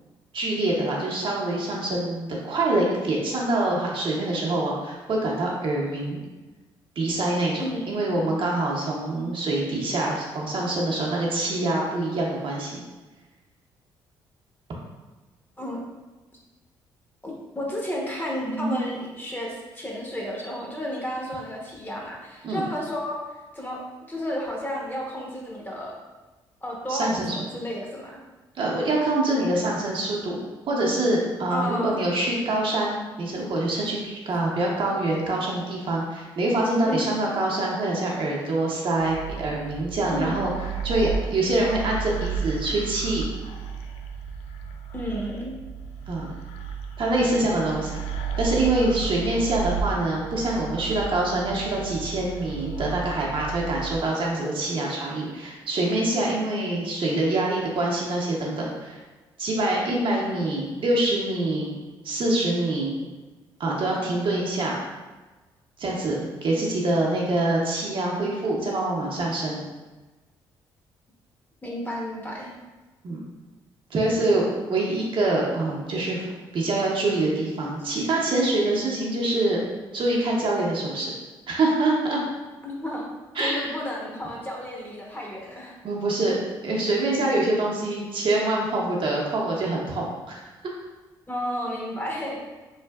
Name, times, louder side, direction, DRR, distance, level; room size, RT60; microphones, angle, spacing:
voice 1, 0.3-6.2 7.0-12.8 18.4-18.8 22.4-22.6 26.9-27.5 28.6-30.4 30.7-40.5 40.8-43.3 46.1-46.3 47.0-48.0 48.4-59.0 59.4-61.7 62.0-63.0 63.6-64.7 65.8-69.6 73.0-73.2 73.9-76.3 76.5-79.6 79.9-81.1 81.5-82.2 83.4-83.6 85.8-90.4, right 2 dB, 50° right, -3 dB, 0.7 m, -25 dB
voice 2, 7.6-8.0 15.6-15.8 17.2-23.2 23.5-23.8 24.1-26.0 26.6-28.2 31.5-32.0 36.9-37.1 40.1-40.3 44.9-45.6 71.6-72.6 82.6-83.1 83.4-85.8 91.3-92.4, equal, 20° left, -3 dB, 0.9 m, -32 dB
sound 1, 39.0-54.0, right 6 dB, 70° left, 0.4 m, -33 dB
3.2 x 2.5 x 2.3 m, 1.2 s
hypercardioid pair, 55°, 11 cm